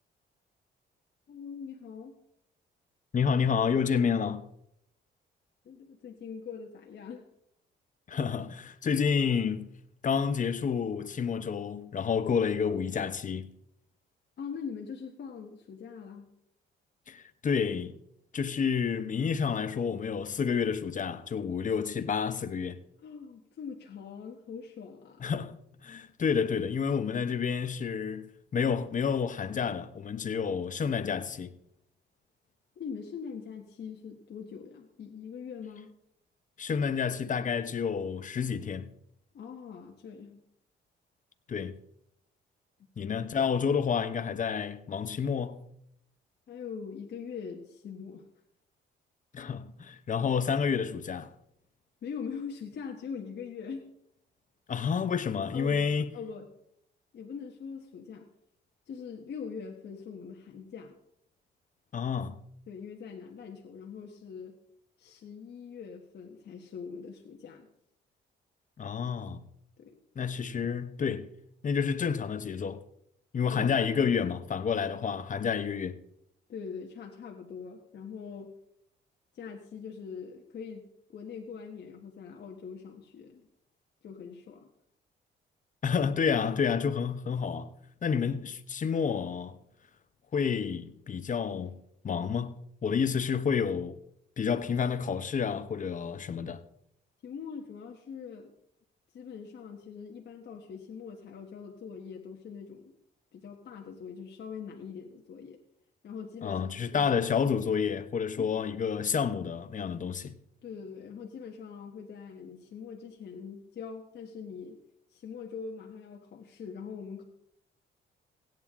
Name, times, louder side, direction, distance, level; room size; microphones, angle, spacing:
voice 1, 1.3-2.1 5.6-7.3 14.4-16.3 23.0-25.3 32.8-35.9 39.3-40.4 46.5-48.2 52.0-53.9 55.5-56.5 57.1-58.3 58.9-61.0 62.7-64.5 65.0-67.7 69.8-70.0 73.5-73.7 76.5-78.5 79.3-80.8 81.1-83.5 84.0-84.7 97.2-98.5 99.1-102.9 103.3-105.6 106.0-107.2 108.4-108.7 110.6-114.8 115.1-117.2, left 6 dB, 60° left, 1.4 m, -42 dB
voice 2, 3.1-4.5 8.1-9.7 10.0-13.5 17.1-18.0 18.3-22.8 25.2-25.6 25.8-31.5 36.6-38.9 41.5-41.8 43.0-45.6 49.3-51.3 54.7-56.2 61.9-62.4 68.8-69.4 70.2-71.3 71.6-72.8 73.3-76.0 85.8-87.7 88.0-89.6 90.3-91.8 92.0-94.0 94.4-96.6 106.4-110.3, left 6 dB, 40° left, 0.9 m, -29 dB
16.5 x 9.2 x 3.7 m
cardioid pair, 90°, 20 cm